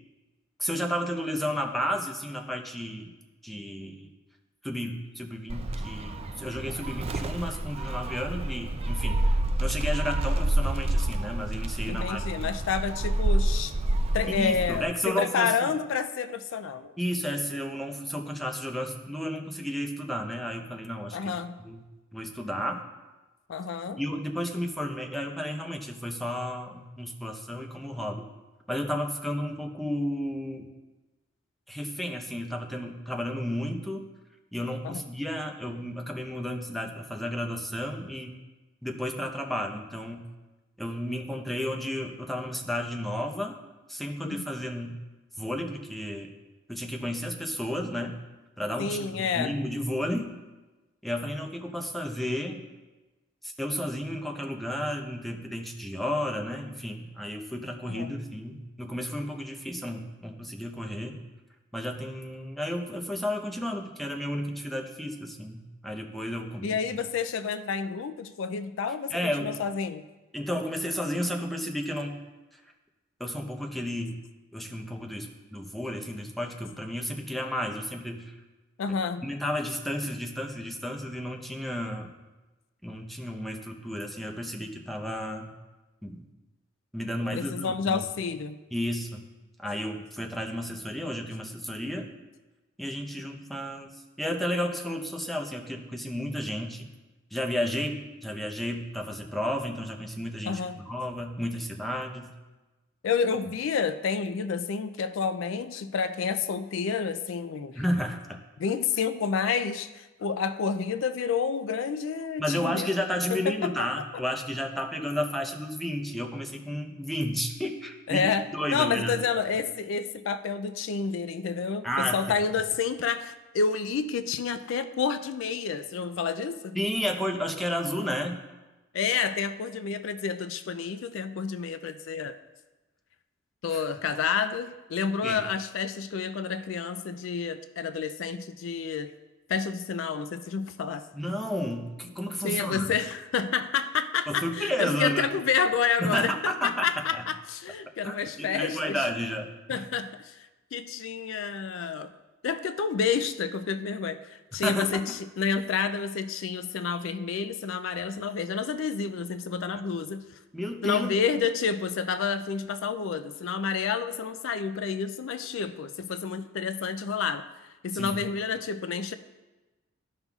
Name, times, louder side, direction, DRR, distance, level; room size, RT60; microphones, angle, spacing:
voice 1, 0.6-3.1 3.4-4.1 4.6-9.2 9.6-12.5 14.3-15.7 17.0-21.8 22.1-22.8 24.0-28.3 28.7-30.7 31.7-34.1 34.5-38.3 38.8-40.3 40.8-43.6 43.9-45.0 45.4-46.3 46.7-48.1 48.6-50.3 51.0-52.6 53.4-61.2 61.7-66.7 69.1-69.5 70.3-72.2 73.2-74.2 74.5-78.3 78.9-79.0 79.2-82.1 82.8-85.5 86.0-86.2 86.9-88.0 88.7-89.2 89.6-92.1 92.8-96.9 97.3-102.3 107.7-108.4 112.4-118.3 118.5-119.2 121.8-122.2 126.7-128.4 133.7-133.8 135.2-135.4 141.1-142.9 144.3-145.3 146.0-146.9 147.1-147.2 148.0-149.8 154.6-155.2 160.5-161.1 167.9-168.2, equal, ahead, 1 dB, 0.7 m, -32 dB
Gull seagull, 5.5-14.8, right 1 dB, 30° right, 0.4 m, -28 dB
voice 2, 11.9-13.7 14.1-16.9 21.1-21.6 23.5-24.0 34.8-35.0 44.3-44.4 48.8-49.5 57.9-58.1 66.6-70.0 78.8-79.3 87.3-88.6 100.5-100.8 103.0-107.8 108.6-112.9 113.3-113.7 114.1-114.2 118.1-118.4 118.7-126.8 128.9-132.4 133.6-139.1 139.5-141.0 142.4-149.0 149.7-150.4 150.7-152.1 152.4-160.2 160.8-167.4 167.8-169.1, left 6 dB, 75° left, 11 dB, 0.4 m, -29 dB
13.0 x 5.4 x 2.3 m, 1.1 s
head